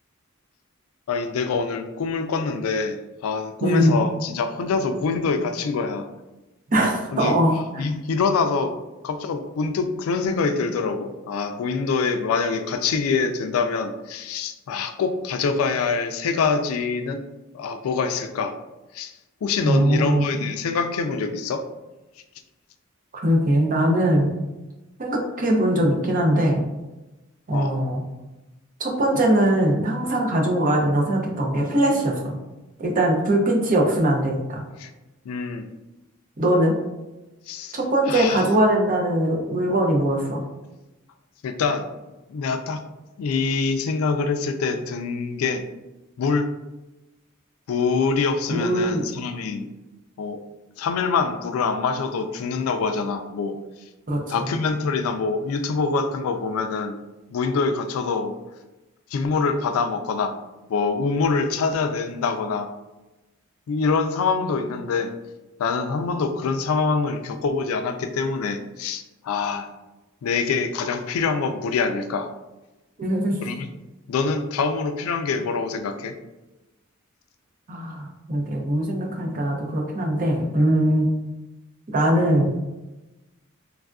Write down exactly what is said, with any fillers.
아니, 내가 오늘 꿈을 꿨는데, 아, 꿈에서 음, 진짜 혼자서 무인도에 갇힌 거야. 근데 어, 이, 일어나서 갑자기 문득 그런 생각이 들더라고. 아, 무인도에 만약에 갇히게 된다면, 아, 꼭 가져가야 할 세 가지는, 아, 뭐가 있을까? 혹시 넌 이런 어, 거에 대해 생각해 본 적 있어? 그러게. 나는 생각해 본 적 있긴 한데, 어, 어, 첫 번째는 항상 가지고 가야 된다고 생각했던 게 플래시였어. 일단 불빛이 없으면 안 되니까. 음, 너는? 첫 번째 가져가야 된다는 물건이 뭐였어? 일단 내가 딱 이 생각을 했을 때 든 게 물. 물이 없으면은 물, 사람이 뭐 삼 일만 물을 안 마셔도 죽는다고 하잖아. 뭐 그렇지. 다큐멘터리나 뭐 유튜버 같은 거 보면은 무인도에 갇혀도 빗물을 받아 먹거나 뭐 우물을 찾아낸다거나 이런 상황도 있는데 나는 한 번도 그런 상황을 겪어보지 않았기 때문에 아, 내게 가장 필요한 건 물이 아닐까. 그러면 너는 다음으로 필요한 게 뭐라고 생각해? 아, 이게 물 생각하니까 나도 그렇긴 한데, 음, 나는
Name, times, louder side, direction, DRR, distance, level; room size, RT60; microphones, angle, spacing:
voice 1, 1.1-6.1 7.1-7.4 7.8-8.8 9.0-17.2 17.5-18.6 18.9-19.1 19.4-21.6 27.5-27.7 34.8-34.9 35.3-35.7 37.5-37.8 38.1-38.4 41.4-41.9 42.3-42.9 43.2-45.6 46.2-46.5 47.7-49.7 50.2-50.4 50.8-53.6 54.3-57.0 57.3-58.3 59.1-60.3 60.7-62.7 63.7-65.1 65.6-69.7 70.2-72.3 73.4-73.7 74.1-76.1, left 4 dB, 80° left, 8 dB, 0.3 m, -25 dB
voice 2, 3.6-4.0 6.7-7.8 19.6-20.2 23.1-24.3 25.0-26.6 27.5-28.0 28.8-32.4 32.8-34.6 36.4-36.7 37.7-40.4 48.5-49.1 54.1-54.5 73.0-73.4 77.7-81.1 81.9-82.5, right 1 dB, 40° right, -1 dB, 0.6 m, -21 dB
3.3 x 2.4 x 2.2 m, 1.0 s
head